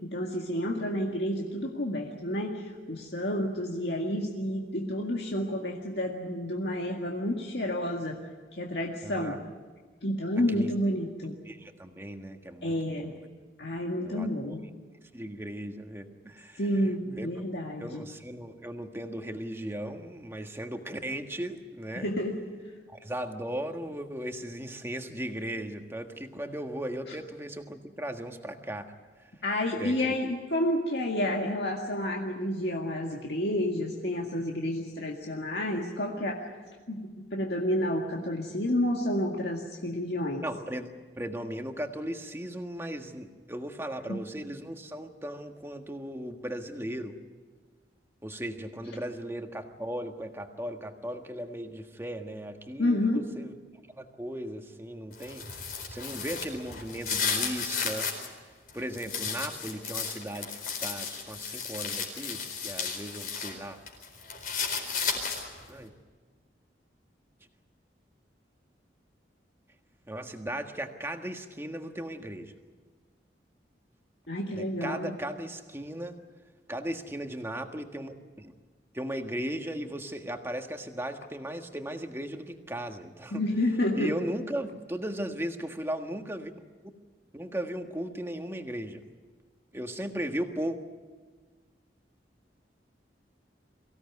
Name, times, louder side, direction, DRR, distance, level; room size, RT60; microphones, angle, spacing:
voice 1, 0.0-8.2 8.5-9.4 10.0-11.4 12.6-13.1 13.6-14.6 16.6-18.1 22.0-22.4 29.4-36.5 36.9-40.4 44.1-44.2 52.8-53.2 74.3-75.2 83.3-84.1, left 1 dB, 70° left, 0 dB, 2.0 m, -30 dB
voice 2, 9.0-9.4 10.5-10.7 11.4-13.2 14.0-14.5 15.1-16.6 17.1-17.3 17.8-22.1 22.9-28.9 29.2-29.3 29.8-30.1 40.4-40.9 41.2-47.1 48.2-53.5 53.9-58.1 58.7-60.5 60.8-63.8 65.7-65.9 70.1-72.5 74.5-76.1 76.7-78.5 78.9-83.4 83.9-86.5 87.3-89.0 89.7-90.8, right 1 dB, 15° right, 5 dB, 1.5 m, -37 dB
sound 1, 55.1-58.3 58.7-63.5 63.9-65.6, left 5 dB, 55° left, 4.4 m, -33 dB
23.5 x 16.5 x 9.5 m, 1.4 s
head